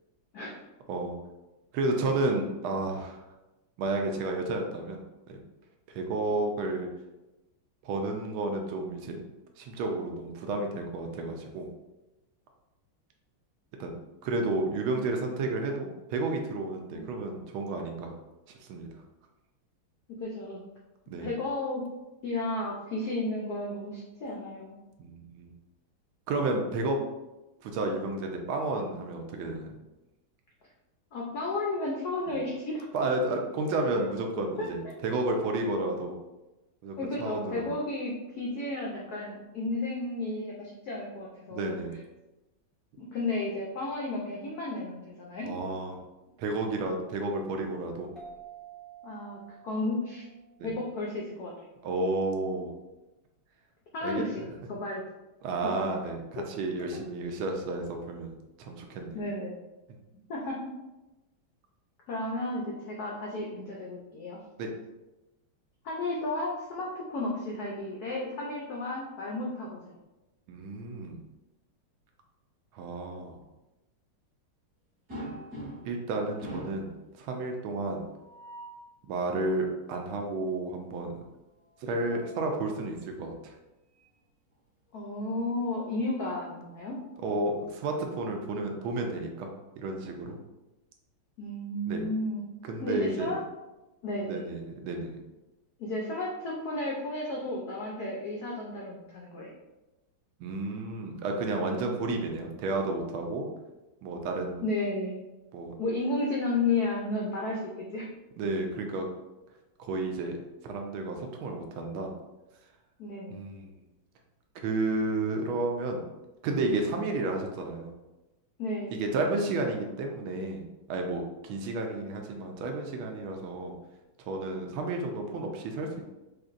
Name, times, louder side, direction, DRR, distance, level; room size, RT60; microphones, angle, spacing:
voice 1, 1.7-3.2 3.8-5.0 5.3-5.4 5.9-6.9 7.8-9.2 9.6-11.7 13.8-13.9 14.2-18.1 18.5-18.9 21.1-21.3 25.0-25.5 26.3-27.0 27.6-29.7 32.3-32.4 32.9-36.1 36.8-37.7 41.5-41.9 45.4-46.0 46.4-48.1 50.6-50.7 51.8-52.7 54.0-54.2 55.4-59.2 64.6-64.7 70.5-71.2 72.7-73.4 75.8-78.1 79.0-81.2 81.8-83.5 87.2-89.5 89.8-90.4 91.9-92.0 92.6-93.3 94.2-95.2 100.4-103.5 104.0-104.6 105.5-105.7 108.4-109.1 109.8-110.3 110.6-112.1 113.3-113.7 114.6-116.0 116.4-117.9 118.9-120.6 120.9-123.8 124.3-126.0, right 2 dB, 80° right, 2 dB, 1.4 m, -31 dB
voice 2, 20.2-20.6 21.2-21.8 22.2-24.7 31.1-32.9 34.0-34.1 34.4-34.9 37.0-41.7 43.0-45.5 49.0-50.3 50.6-51.5 53.9-55.0 55.6-55.9 56.4-56.5 59.1-59.6 60.3-60.7 62.1-64.4 65.8-70.0 84.9-87.0 91.4-92.4 92.8-93.4 94.0-94.4 95.8-99.5 104.6-105.2 105.8-108.1 113.0-113.4 118.6-119.0, left 2 dB, 80° left, -3 dB, 0.8 m, -33 dB
sound 1, 48.2-51.5, right 7 dB, ahead, 0.7 m, -50 dB
sound 2, 75.1-76.0 76.4-76.9 78.1-78.9 81.5-82.5 84.0-84.1 84.5-84.6 86.1-87.4, right 1 dB, 40° right, 1.8 m, -44 dB
5.0 x 2.5 x 2.4 m, 1.0 s
omnidirectional pair, 2.3 m